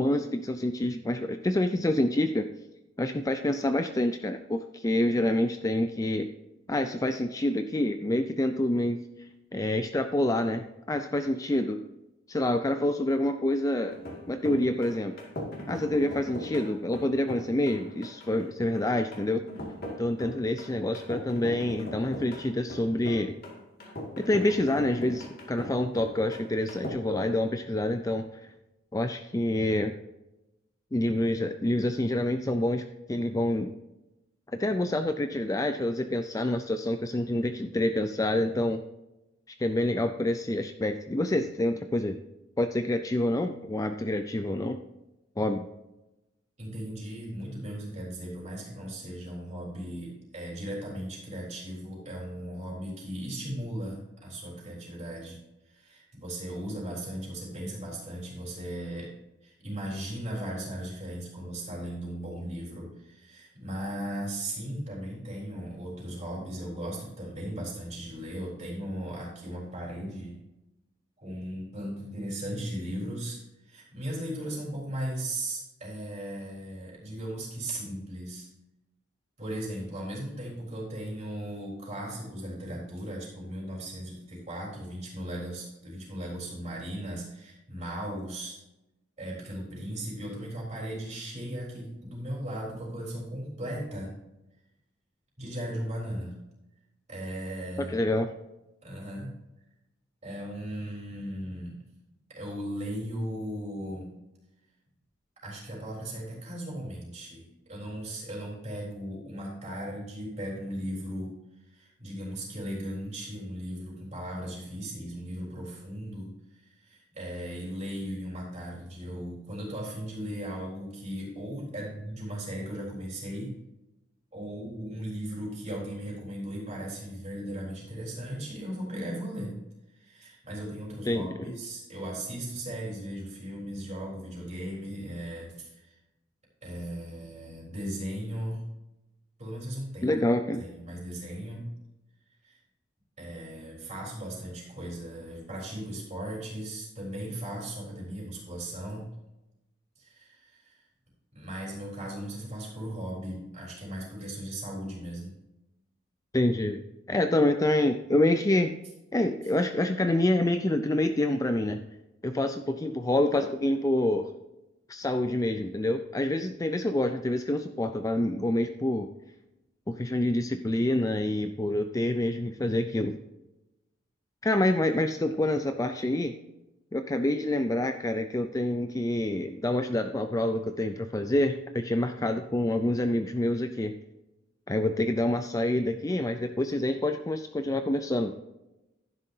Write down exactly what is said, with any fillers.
romance, ficção científica, mas principalmente ficção científica, eu acho que me faz pensar bastante, cara, porque eu geralmente tenho que, ah, isso faz sentido aqui? Meio que tento meio, é, extrapolar, né? Ah, isso faz sentido? Sei lá, o cara falou sobre alguma coisa, uma teoria, por exemplo. Ah, essa teoria faz sentido? Ela poderia acontecer mesmo? Isso foi, isso é verdade, entendeu? Então eu tento ler esses negócios para também dar uma refletida sobre... E também pesquisar, né? Às vezes o cara fala um tópico que eu acho interessante, eu vou lá e dou uma pesquisada, então eu acho que livros, livros assim geralmente são bons porque eles vão até aguçar a sua criatividade, para você pensar numa situação que você nunca teria pensado, então acho que é bem legal por esse aspecto. E você, se tem outra coisa, pode ser criativo ou não, um hábito criativo ou não, hobby? Entendi muito bem o que você quer dizer, por mais que não seja um hobby é, diretamente criativo, é um hobby que estimula a sua criatividade. Você usa bastante, você pensa bastante, você imagina vários cenários diferentes quando você está lendo um bom livro. Mas sim, também tenho outros hobbies, eu gosto também bastante de ler. Eu tenho aqui uma parede com um tanto interessante de livros. Minhas leituras são um pouco mais, é, digamos que simples. Por exemplo, ao mesmo tempo que eu tenho clássicos da literatura, tipo mil novecentos e oitenta e quatro, vinte mil léguas, vinte mil léguas submarinas, Maus, é, Pequeno Príncipe, eu também tenho uma parede cheia aqui do meu lado com a coleção completa de Diário de um Banana. Ah, que É, legal. aham, é um. Eu leio. Acho que a palavra certa é casualmente. Eu não, eu não pego uma tarde, pego um livro, digamos que elegante, um livro com palavras difíceis, um livro profundo, é, e leio em uma tarde. Eu, quando eu tô a fim de ler algo que ou é de uma série que eu já comecei, ou um livro que alguém me recomendou e parece verdadeiramente interessante, eu vou pegar e vou ler. Mas eu tenho outros Entendi. hobbies, eu assisto séries, vejo filmes, jogo videogame, é, é, desenho, pelo menos faz um tempo que eu Legal, não cara. desenho, mas desenho, é, faço bastante coisa, pratico esportes, também faço academia, musculação, mas no meu caso eu não sei se eu faço por hobby, acho que é mais por questões de saúde mesmo. Entendi. É, também, também. Eu meio que. É, eu acho, eu acho que academia é meio que no, que no meio termo pra mim, né? Eu faço um pouquinho por hobby, faço um pouquinho por saúde mesmo, entendeu? Às vezes, tem vezes que eu gosto, tem vezes que eu não suporto. Eu vou vou mesmo por, por questão de disciplina e por eu ter mesmo que fazer aquilo. Cara, mas, mas, mas você tocou nessa parte aí, eu acabei de lembrar, cara, que eu tenho que dar uma estudada com uma prova que eu tenho pra fazer. Eu tinha marcado com alguns amigos meus aqui. Aí eu vou ter que dar uma saída aqui, mas depois se quiser a gente pode come- continuar conversando.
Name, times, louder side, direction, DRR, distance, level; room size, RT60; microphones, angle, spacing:
voice 1, 0.0-2.5 3.0-6.3 6.7-9.0 9.5-11.8 12.3-14.0 14.3-15.2 15.7-19.5 20.0-23.4 24.3-28.3 28.9-29.9 30.9-32.8 33.1-33.7 34.6-38.8 39.6-42.2 42.6-44.8 45.4-45.7 97.9-98.3 131.0-131.5 140.0-140.6 156.3-156.8 157.1-158.8 159.1-161.8 162.2-164.3 164.9-169.1 169.9-173.2 174.4-176.3 176.9-183.9 184.7-188.4, left 1 dB, 15° left, 7 dB, 0.4 m, -27 dB
sound 1, 13.9-26.9, left 1 dB, 50° left, 2.2 m, -39 dB
voice 2, 46.6-55.4 55.7-59.1 59.4-70.4 71.2-78.5 79.4-88.6 89.2-94.1 95.4-96.4 97.1-98.0 98.8-99.3 100.2-101.7 102.3-104.1 105.4-111.4 111.7-116.3 116.8-123.5 124.3-129.5 129.9-135.9 136.6-138.6 139.4-140.1 140.6-141.7 142.4-142.6 143.2-149.1 150.0-150.8 151.3-155.3, right 1 dB, 35° right, -3 dB, 3.9 m, -37 dB
11.5 x 10.5 x 2.7 m, 0.94 s
head